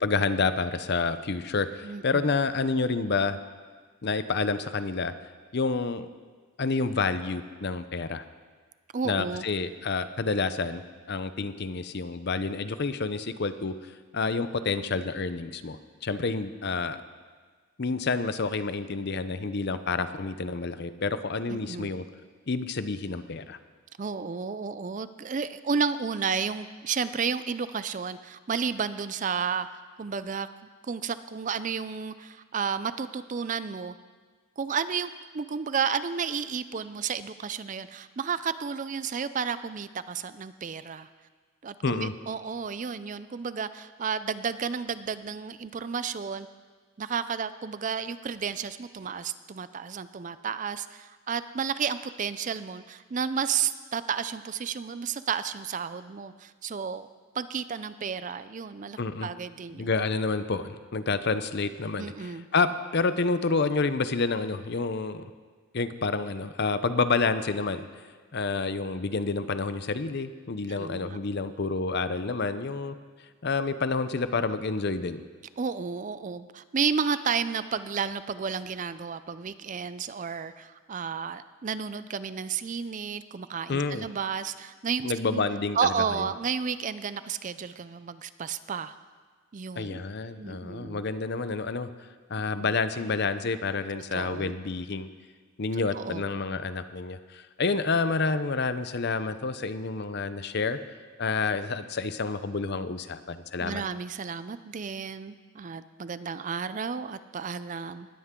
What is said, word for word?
paghahanda para sa future. Pero Mm. na ano niyo rin ba, naipaalam sa kanila yung ano yung value ng pera? Na Oo. kasi, ah, kadalasan ang thinking is yung value ng education is equal to, ah, yung potential na earnings mo. Siyempre hin ah, minsan mas okey maintindihan na hindi lang para kumita ng malaki, pero kung ano mismo Mm. yung ibig sabihin ng pera. Oo, oo. Eh, unang-una yung siyempre yung edukasyon maliban dun sa kumbaga kung sa kung ano yung, ah, matututunan mo, kung ano yung kumbaga anong naiipon mo sa edukasyon na yun, makakatulong yun sa'yo para kumita ka sa ng pera. At kumi Mm. oo, yun yun. Kumbaga, ah, dagdag ka ng dagdag ng impormasyon, nakakada kumbaga yung credentials mo tumaas tumataas ng tumataas at malaki ang potential mo na mas tataas yung posisyon mo, mas tataas yung sahod mo. So, pagkita ng pera, yun malaking Mm. bagay din yun. Nag-aano naman po, nagta-translate naman, eh. Mm. Ah, pero tinuturuan niyo rin ba sila ng ano, yung yung parang ano, ah, pagbabalanse naman? Ah, yung bigyan din ng panahon yung sarili, hindi lang ano, Oo. hindi lang puro aral naman, yung, ah, may panahon sila para mag-enjoy din? Oo, oo. May mga time na 'pag lalo na 'pag walang ginagawa, 'pag weekends or, ah, nanonood kami ng sine, kumakain sa Hmm. labas. Ngayong sine Nagbo-bonding talaga oo, kayo? ngayong weekend nga naka-schedule kami mag-spa-spa, yun. Ayan, oo. Mm. Maganda naman ano ano, ah, balanseng-balanse para rin sa Totoo. well-being ninyo at Totoo. ng mga anak ninyo. Ayun, ah, maraming-maraming salamat ho sa inyong mga na-share, ah, at sa isang makabuluhang usapan. Salamat. Maraming salamat din at magandang araw at paalam.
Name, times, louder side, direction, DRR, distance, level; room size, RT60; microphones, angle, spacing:
voice 1, 0.0-3.4 4.0-5.1 5.5-6.1 6.6-8.2 9.0-10.8 11.1-13.7 14.1-17.0 17.8-22.0 22.5-23.6 41.8-42.1 59.0-59.3 59.8-65.3 65.7-67.8 68.3-73.0 73.4-75.2 83.7-84.1 85.0-85.8 86.1-86.3 89.8-91.9 92.3-95.1 95.6-100.8 101.2-103.8, left 4 dB, 50° left, 12 dB, 0.6 m, -29 dB
voice 2, 1.8-2.3 8.9-9.5 21.5-21.9 24.0-29.7 30.0-30.5 30.8-34.0 34.6-41.1 41.6-46.5 47.0-57.1 57.3-59.9 62.0-62.5 70.7-71.2 75.6-85.4 85.7-89.0 89.5-90.0 90.4-91.0 92.6-92.7 93.9-94.5 95.7-96.2 103.6-108.1, right 6 dB, 35° right, 13 dB, 0.4 m, -32 dB
19.5 x 14.0 x 3.7 m, 1.5 s
head